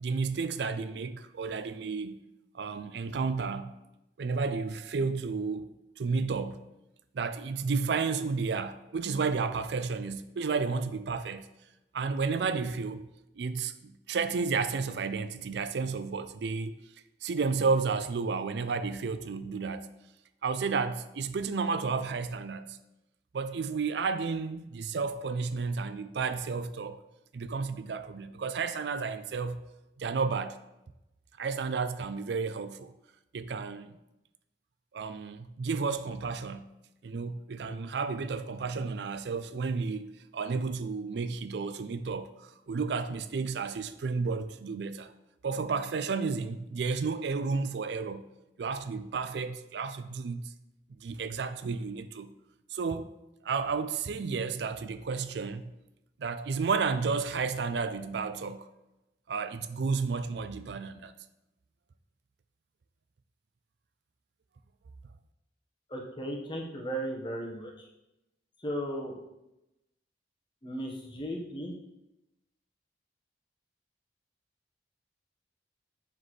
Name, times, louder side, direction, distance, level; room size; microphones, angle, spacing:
voice 1, 0.0-2.2 2.5-3.7 4.2-5.7 6.0-6.6 7.1-11.4 11.9-13.1 13.4-16.7 17.2-19.9 20.4-22.8 23.3-27.0 27.3-29.6 30.0-30.6 31.4-32.9 33.3-34.0 34.9-36.7 37.0-45.1 45.4-48.2 48.6-50.5 51.0-52.3 52.7-53.1 53.4-55.7 56.2-58.7 59.3-61.1, right 4 dB, 70° right, 0.4 m, -32 dB
voice 2, 65.9-67.9 68.6-69.2 70.6-71.7, equal, 25° left, 1.2 m, -36 dB
7.4 x 6.0 x 3.2 m
head